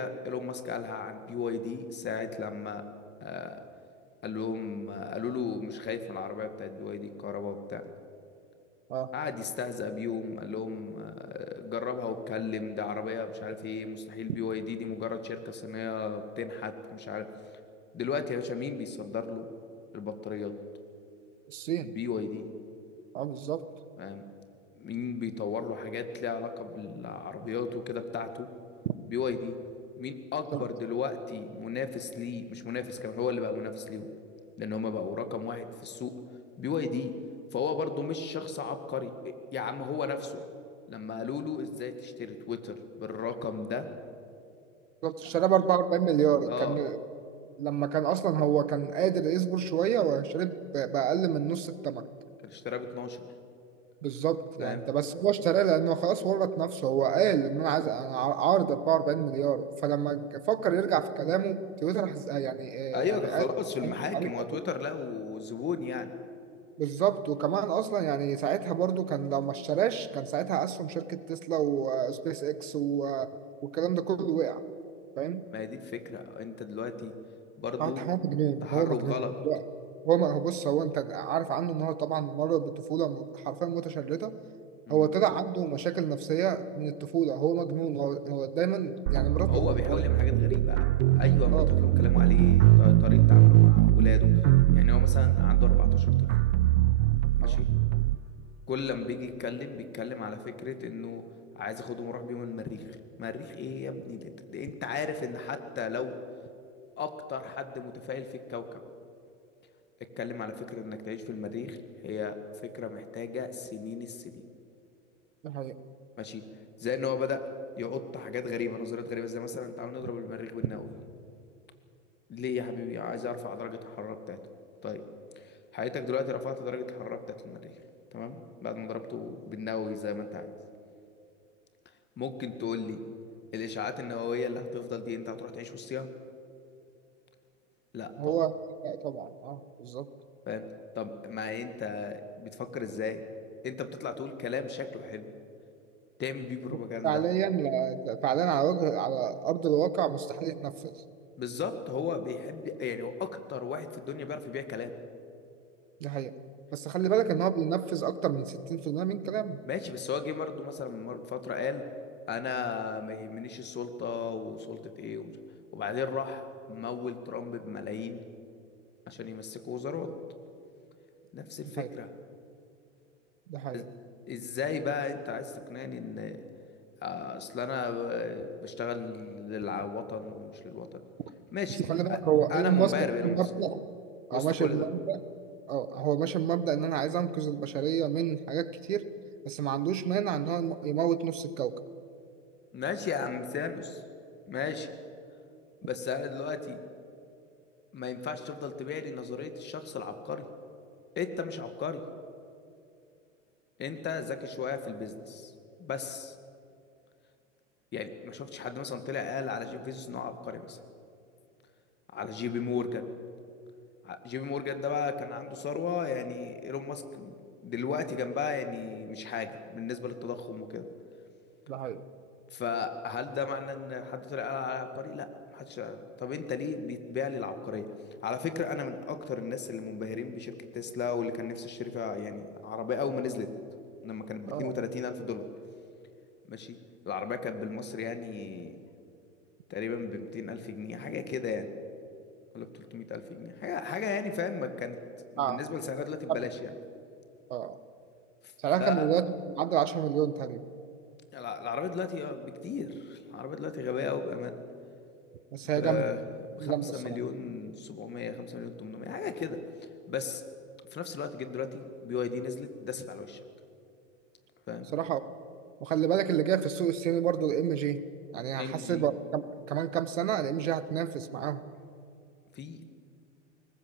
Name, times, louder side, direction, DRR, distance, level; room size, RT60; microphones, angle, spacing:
voice 1, 0.0-2.8 3.2-3.6 4.2-7.8 9.1-17.3 17.9-19.5 19.9-20.5 21.8-22.5 24.0-24.2 24.8-28.5 29.1-29.6 30.0-34.1 34.6-36.1 36.6-37.1 37.5-40.4 40.9-43.9 45.3-45.4 46.5-46.8 52.4-53.3 54.6-54.8 62.9-66.1 75.5-77.1 77.6-78.1 78.6-79.3 84.9-85.1 89.5-90.8 91.2-94.4 94.7-96.1 97.4-97.7 98.7-101.2 101.6-106.2 107.0-108.8 110.2-111.8 112.0-112.3 112.6-114.4 116.2-116.4 116.8-117.4 117.8-120.9 122.3-124.4 124.8-125.0 125.4-127.7 128.1-130.5 132.2-133.0 133.5-136.1 137.9-138.4 140.5-140.6 140.9-143.2 143.6-145.3 146.2-147.2 151.4-154.9 157.0-157.1 159.6-161.8 162.3-165.3 165.7-168.2 169.1-170.1 171.3-172.1 173.7-173.8 174.3-176.4 177.0-181.0 181.5-182.2 182.5-183.4 184.3-184.9 192.7-194.0 194.5-194.9 195.8-196.8 197.9-200.5 201.2-202.0 203.8-205.5 205.8-206.3 207.9-210.8 212.1-213.0 214.0-217.3 217.6-220.8 222.5-225.3 225.5-227.9 228.2-233.5 234.0-235.4 236.5-236.8 237.1-238.7 239.7-241.7 242.5-245.0 245.3-246.7 248.8-249.1 251.3-254.6 255.6-256.2 256.5-259.6 260.1-260.4 260.9-263.4 264.7-264.9 268.6-269.1 272.5-272.8, left 6 dB, 30° left, 10 dB, 2.1 m, -35 dB
voice 2, 21.5-21.9 23.1-23.6 30.5-30.6 45.0-47.0 47.6-52.1 54.0-63.5 63.8-64.3 66.8-73.3 73.6-74.6 75.2-75.4 77.8-79.1 79.4-79.6 80.0-84.4 84.9-90.0 90.5-90.6 91.5-91.7 97.4-97.6 115.4-115.7 138.2-138.5 138.8-140.1 147.0-150.9 156.0-156.3 156.7-159.6 171.8-171.9 173.5-173.8 181.9-182.9 183.2-183.9 184.3-185.2 185.7-189.1 189.4-191.7 221.7-222.0 234.5-234.8 245.4-245.6 246.3-246.4 247.5-247.8 248.6-249.3 249.5-250.6 255.5-256.1 256.6-257.2 264.9-265.2 265.8-268.0 268.3-271.6, right 9 dB, 75° right, 15 dB, 1.3 m, -28 dB
sound 1, 89.1-98.2, right 16 dB, 60° right, 0.6 m, -21 dB
22.0 x 20.0 x 7.6 m, 2.5 s
hypercardioid pair, 100°, 37 cm